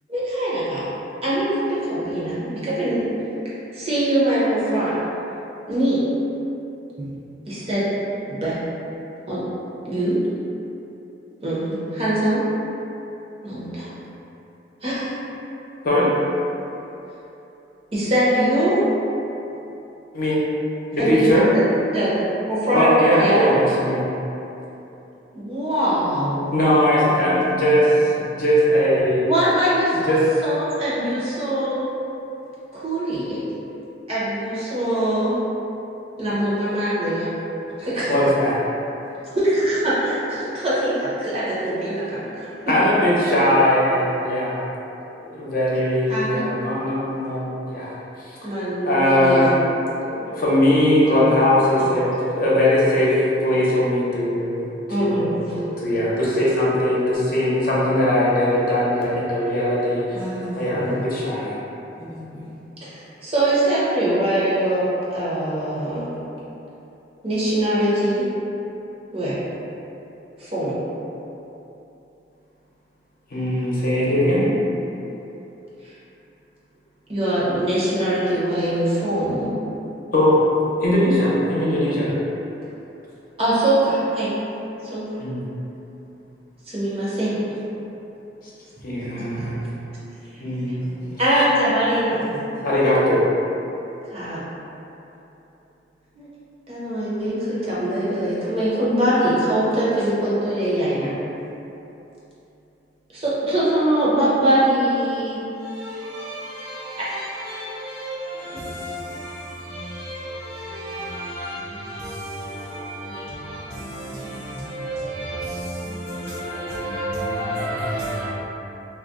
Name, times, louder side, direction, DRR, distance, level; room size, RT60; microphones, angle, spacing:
voice 1, 0.1-0.8 1.2-3.0 3.7-5.0 5.7-6.0 7.5-7.8 8.3-8.5 9.3-9.4 9.9-10.2 11.4-12.4 13.4-13.9 14.8-15.2 17.9-18.8 21.0-22.9 23.2-23.8 25.3-26.4 29.2-30.1 30.4-31.8 32.7-33.4 34.1-35.4 36.2-37.3 37.8-38.1 39.3-42.5 46.1-46.4 48.4-49.5 54.9-55.6 62.8-66.1 67.2-68.3 69.1-69.3 70.4-70.8 77.1-79.5 83.4-84.3 84.9-85.0 86.7-87.4 89.4-89.5 91.2-92.2 94.1-94.4 96.1-96.3 96.7-101.1 103.1-105.4 107.0-107.1 108.4-108.6, right 1 dB, 35° right, -9 dB, 0.8 m, -22 dB
voice 2, 20.9-21.5 22.7-24.1 26.5-29.3 29.9-30.4 31.0-31.1 38.1-38.6 42.7-44.7 45.2-49.5 49.8-54.6 55.0-60.0 60.6-61.5 73.3-74.5 80.1-80.4 80.8-82.1 85.2-85.4 88.4-88.5 88.8-89.8 90.4-91.0 92.6-93.2, left 1 dB, 55° left, -7 dB, 0.7 m, -20 dB
voice 3, 60.1-61.0 62.0-62.6 90.8-91.2 92.3-92.7 105.6-118.3, right 1 dB, 15° right, -11 dB, 0.4 m, -32 dB
2.4 x 2.2 x 3.7 m, 2.9 s
head